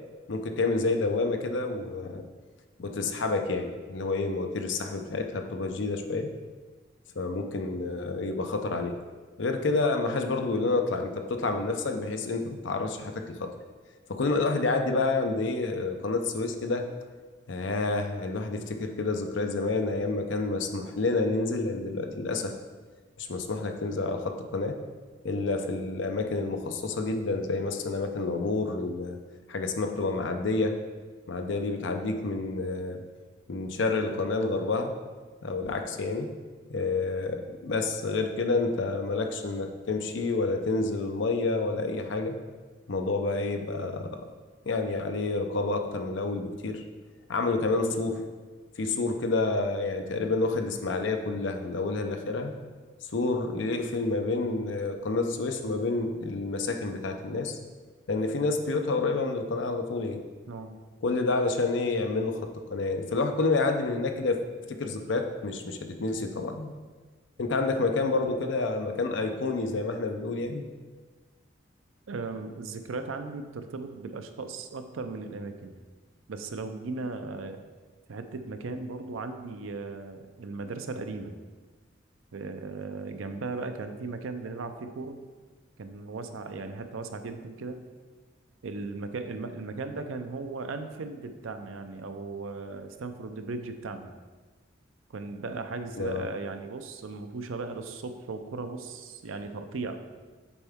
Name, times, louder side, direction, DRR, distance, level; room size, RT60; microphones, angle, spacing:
voice 1, 0.3-2.2 2.8-6.3 7.2-9.0 9.4-13.5 14.1-16.9 17.5-22.5 23.2-24.8 25.2-29.2 29.5-30.8 31.3-33.0 33.5-34.9 35.4-36.3 36.7-42.4 42.9-44.3 44.7-46.8 47.3-48.2 48.8-52.5 53.1-57.6 58.1-60.2 61.0-66.7 67.4-70.6 96.0-96.3, left 3 dB, 65° left, 5 dB, 0.6 m, -29 dB
voice 2, 72.1-75.7 76.3-77.6 78.1-81.3 82.3-85.2 85.8-87.8 88.6-94.1 95.1-100.0, right 3 dB, 85° right, 8 dB, 0.5 m, -37 dB
7.0 x 4.4 x 3.5 m, 1.4 s
head